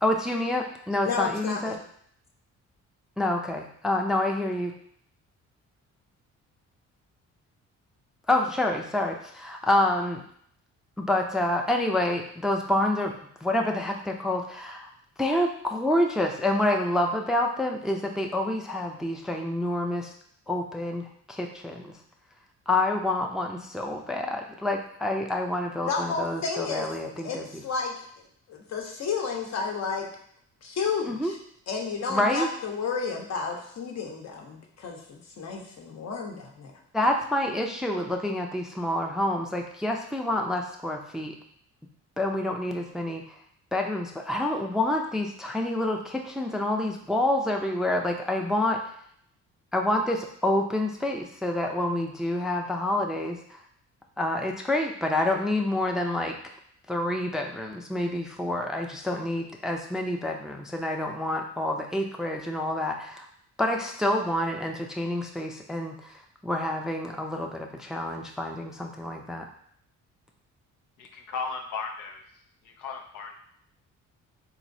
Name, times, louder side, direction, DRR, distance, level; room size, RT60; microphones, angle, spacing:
voice 1, 0.0-1.8 3.2-4.7 8.3-10.2 11.0-13.2 13.4-14.9 15.2-20.1 20.5-22.0 22.7-27.6 31.1-31.3 32.1-32.5 36.9-41.3 42.2-43.3 43.7-48.8 49.7-53.6 54.2-56.4 56.9-63.3 63.6-69.5, left 1 dB, ahead, 2 dB, 0.4 m, -28 dB
voice 2, 1.0-1.8 25.9-26.9 27.2-27.9 28.5-30.1 30.6-31.4 31.7-36.7, left 5 dB, 60° left, 1 dB, 0.9 m, -31 dB
voice 3, 71.3-72.1 72.6-73.4, left 5 dB, 90° left, 2 dB, 0.6 m, -35 dB
3.9 x 3.0 x 2.6 m, 0.66 s
cardioid pair, 90°, 30 cm